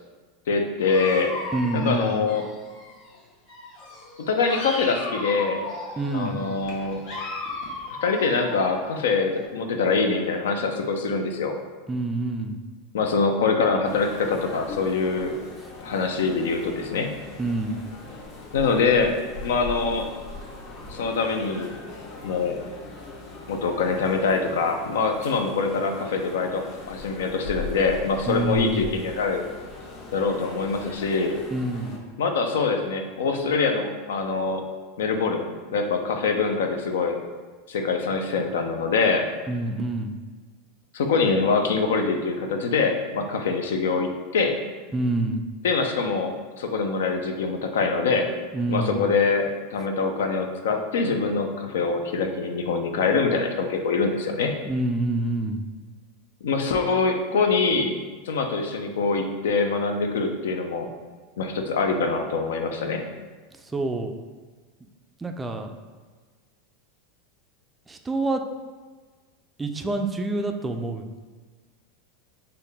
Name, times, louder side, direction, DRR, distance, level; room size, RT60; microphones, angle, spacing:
voice 1, 0.5-1.3 1.7-2.4 4.3-5.6 6.1-7.0 8.0-11.6 12.9-15.3 15.8-17.1 18.5-19.1 19.4-20.1 20.9-21.7 22.2-22.6 23.5-29.5 30.1-31.4 32.2-34.6 35.0-37.2 37.7-39.3 40.9-44.6 45.6-48.3 48.7-54.5 56.4-60.9 61.4-63.0, left 4 dB, 80° left, 5 dB, 0.4 m, -24 dB
Dog, 0.8-3.2 3.5-9.4, left 2 dB, 65° left, 1.2 m, -36 dB
voice 2, 1.5-2.2 6.0-6.4 11.9-12.6 17.4-17.8 28.3-28.9 31.5-32.0 39.5-40.2 44.9-45.4 48.5-49.0 54.7-55.6 63.6-64.1 65.2-65.7 67.9-68.4 69.6-71.1, right 2 dB, 15° right, 5 dB, 0.3 m, -27 dB
sound 1, 13.8-32.0, left 3 dB, 50° left, 0.8 m, -40 dB
3.9 x 2.1 x 3.3 m, 1.4 s
hypercardioid pair, 110°, 0 cm